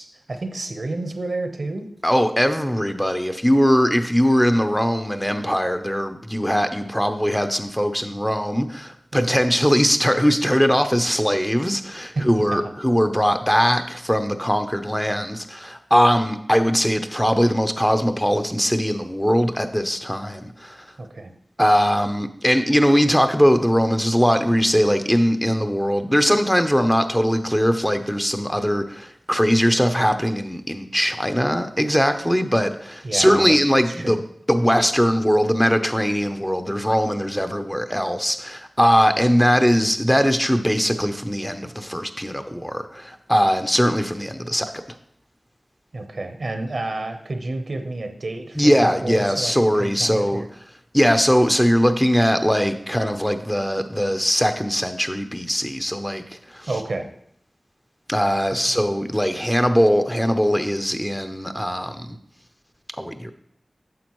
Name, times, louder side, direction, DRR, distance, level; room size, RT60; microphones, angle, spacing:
voice 1, 0.0-1.9 9.1-9.4 12.1-12.7 21.0-21.3 33.0-34.2 45.9-50.5 56.6-57.1 58.5-58.6, right 2 dB, 70° right, 6 dB, 0.9 m, -30 dB
voice 2, 2.0-20.9 21.6-34.2 34.5-44.7 48.6-50.4 50.9-56.2 56.5-56.7 58.1-62.2 63.0-63.3, equal, 5° left, 7 dB, 0.6 m, -20 dB
9.5 x 6.9 x 3.1 m, 0.69 s
wide cardioid pair, 75°, 0 cm